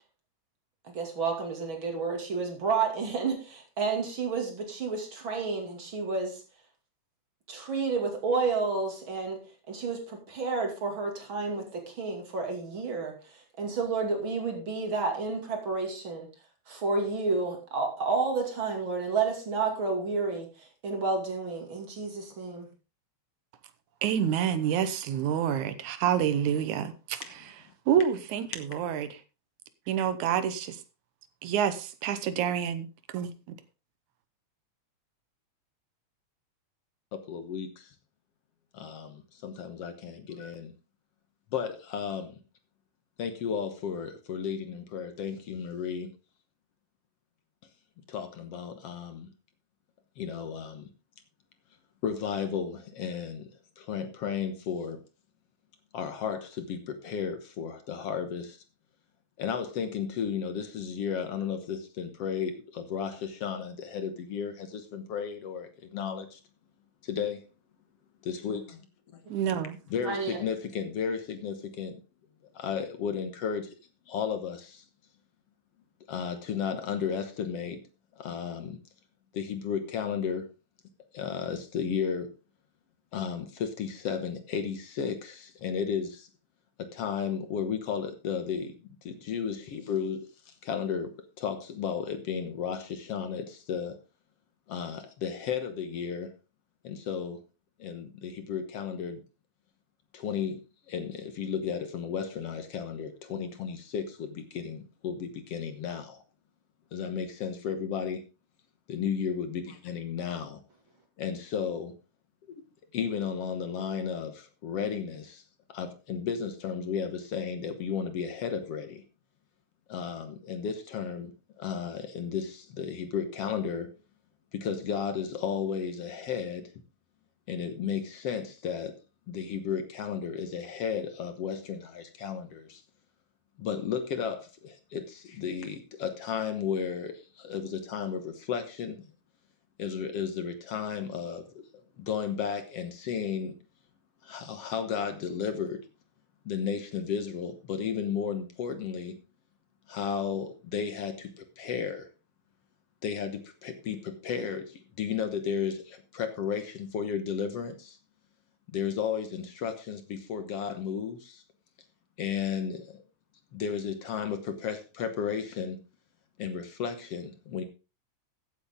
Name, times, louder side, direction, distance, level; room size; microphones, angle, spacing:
voice 1, 0.9-6.4 7.5-13.2 13.6-16.3 16.7-22.7 70.0-70.4, right 4 dB, 45° right, 3.2 m, -30 dB
voice 2, 24.0-27.2 27.9-29.1 29.9-30.8 31.4-32.9 33.1-33.3 69.3-69.8, right 9 dB, 85° right, 2.4 m, -27 dB
voice 3, 37.1-37.9 38.7-40.7 41.5-42.4 43.2-46.1 48.1-49.3 50.2-50.9 52.0-53.5 53.8-55.0 55.9-58.6 59.4-66.4 67.0-67.4 68.2-68.8 69.1-69.2 69.9-72.0 72.5-73.7 74.1-74.8 76.1-77.8 78.2-78.8 79.3-80.5 81.1-82.3 83.1-86.3 86.8-91.1 91.4-94.0 94.7-96.3 96.8-97.4 97.8-99.2 100.1-100.6 100.9-106.2 106.9-108.2 108.9-110.6 111.2-111.9 112.5-112.6 112.9-115.4 115.7-119.0 119.9-123.9 124.5-126.7 127.5-128.9 129.3-132.8 133.6-139.1 139.8-141.6 142.0-143.6 144.2-145.8 146.5-149.2 149.9-152.1 153.0-158.0 158.7-161.4 162.2-163.0 163.5-165.8 166.4-167.6, left 7 dB, 60° left, 2.1 m, -33 dB
14.5 x 8.4 x 3.7 m
omnidirectional pair, 3.3 m